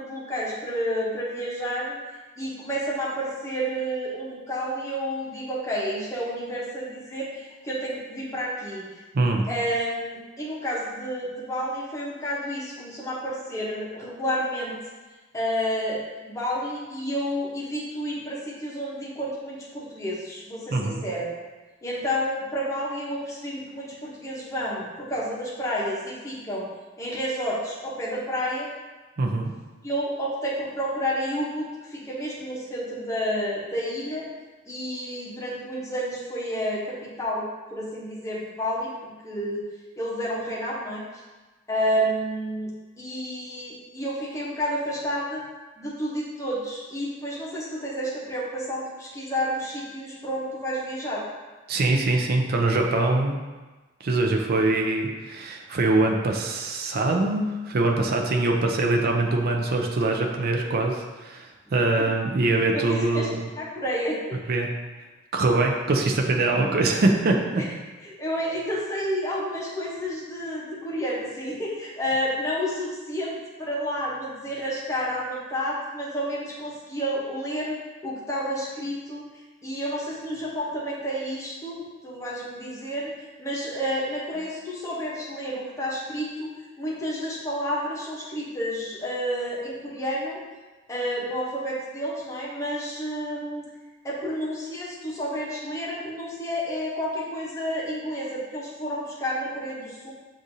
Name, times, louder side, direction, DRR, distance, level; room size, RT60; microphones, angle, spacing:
voice 1, 0.0-1.9 2.4-9.0 9.5-14.7 15.3-21.3 21.8-26.7 27.0-28.7 29.8-34.3 34.7-37.5 37.7-39.6 40.0-41.0 41.7-42.7 43.0-45.4 45.8-51.2 61.7-62.1 62.7-64.4 67.6-67.7 68.0-77.8 78.0-79.3 79.6-83.1 83.4-86.5 86.8-90.4 90.9-93.7 94.0-100.1, equal, 15° left, -6 dB, 0.9 m, -30 dB
voice 2, 20.7-21.0 29.2-29.5 51.7-53.4 54.0-63.5 64.5-64.7 65.3-67.6, right 2 dB, 50° right, 1 dB, 0.4 m, -23 dB
6.2 x 2.5 x 2.7 m, 1.2 s
head